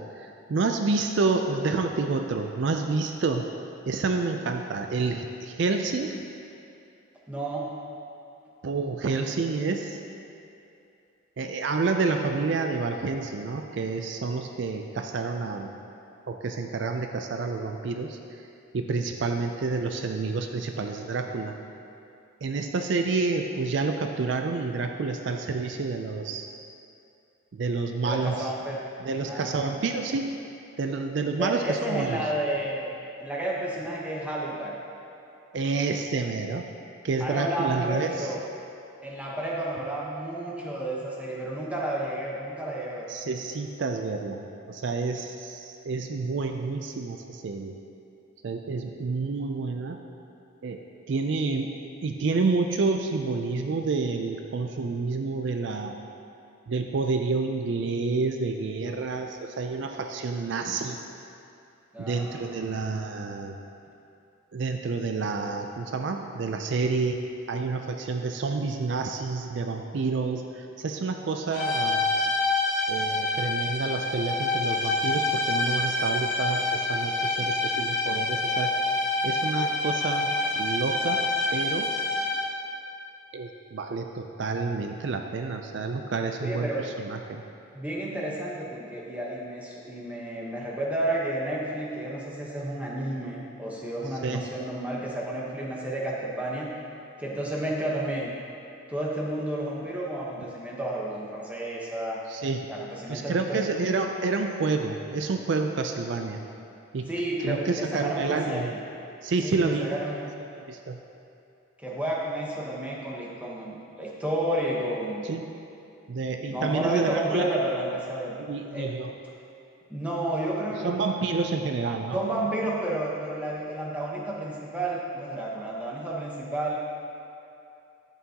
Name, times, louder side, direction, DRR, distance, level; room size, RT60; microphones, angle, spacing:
voice 1, 0.0-3.5 3.9-6.3 8.6-10.0 11.4-15.7 16.3-18.5 18.7-21.6 22.4-26.5 27.5-28.5 29.0-30.2 30.8-32.3 35.5-36.7 37.0-38.3 43.1-47.8 48.4-50.0 50.6-56.0 56.7-61.0 62.0-63.6 64.5-67.2 67.5-72.1 72.9-78.7 79.2-80.3 80.6-81.2 81.5-81.9 83.3-87.4 94.2-94.5 102.3-102.7 103.1-106.4 106.9-107.1 107.4-108.7 109.2-109.9 110.5-111.0 115.2-115.5 116.1-117.5 118.5-119.1 120.8-122.2, right 4 dB, 60° right, 5 dB, 0.4 m, -29 dB
voice 2, 7.3-7.8 28.0-28.8 29.3-29.7 31.4-34.7 37.2-38.4 39.0-43.1 61.9-62.8 86.4-86.9 87.7-96.7 97.2-98.3 98.9-102.2 102.7-103.8 107.1-108.8 109.4-110.3 111.8-115.2 116.5-118.3 118.7-119.0 119.9-121.0 122.1-126.8, right 1 dB, 5° right, -4 dB, 1.0 m, -31 dB
sound 1, 71.5-82.6, left 2 dB, 40° left, 2.1 m, -27 dB
11.0 x 8.1 x 2.9 m, 2.6 s
head